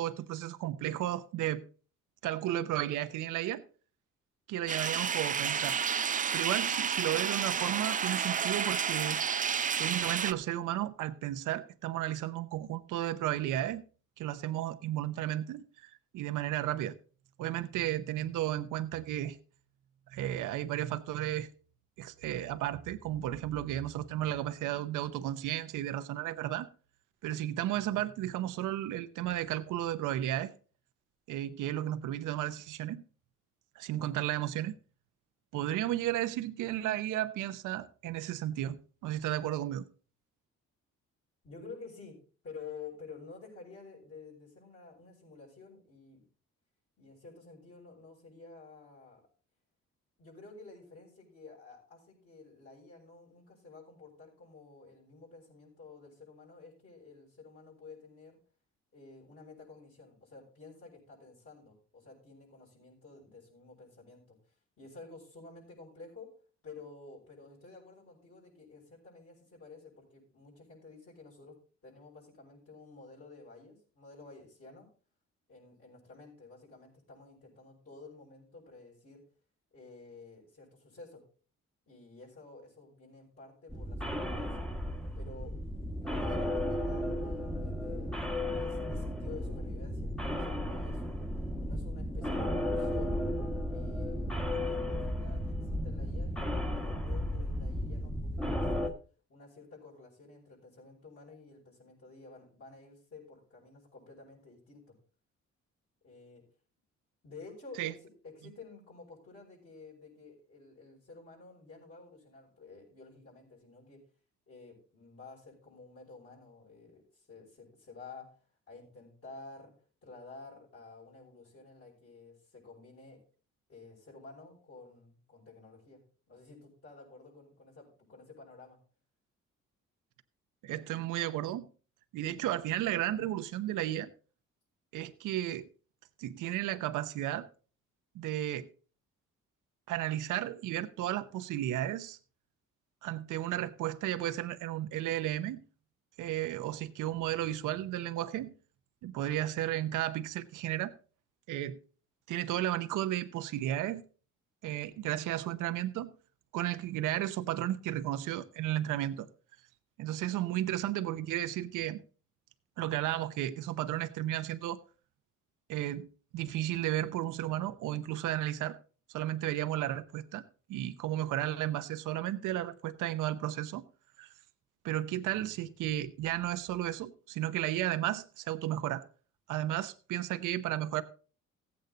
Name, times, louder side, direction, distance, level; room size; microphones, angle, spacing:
voice 1, 0.0-1.6 2.2-3.6 4.5-5.8 6.3-9.2 9.8-13.8 14.2-17.0 17.4-19.4 20.1-21.5 22.0-26.7 27.2-30.5 31.3-33.0 33.8-34.8 35.5-38.8 39.0-39.9 107.8-107.9 130.6-131.7 132.1-134.1 134.9-135.7 136.2-137.5 138.1-138.7 139.9-142.2 143.0-145.6 146.2-148.5 149.0-150.9 151.5-151.8 152.3-154.0 154.6-156.1 156.5-159.3 160.0-162.0 162.8-164.8 165.7-166.1 166.3-168.8 169.1-170.4 170.7-173.8 174.2-174.3 174.8-179.0 179.5-181.0, right 13 dB, 90° right, 0.8 m, -33 dB
sound 1, 4.7-10.3, right 7 dB, 25° right, 0.4 m, -31 dB
voice 2, 41.4-42.2 42.4-46.2 47.0-49.2 50.2-58.4 58.9-64.4 64.8-66.3 66.6-71.6 71.8-74.9 75.5-79.2 79.7-81.2 81.9-84.7 85.2-85.6 86.0-91.3 91.6-93.2 93.7-99.0 99.3-104.9 106.0-106.4 107.2-114.0 114.5-118.3 118.7-119.7 120.0-123.2 123.7-126.0 126.3-128.8, left 4 dB, 50° left, 5.8 m, -51 dB
sound 2, 83.7-98.9, left 1 dB, ahead, 1.4 m, -34 dB
15.0 x 8.7 x 3.9 m
cardioid pair, 90°, 30 cm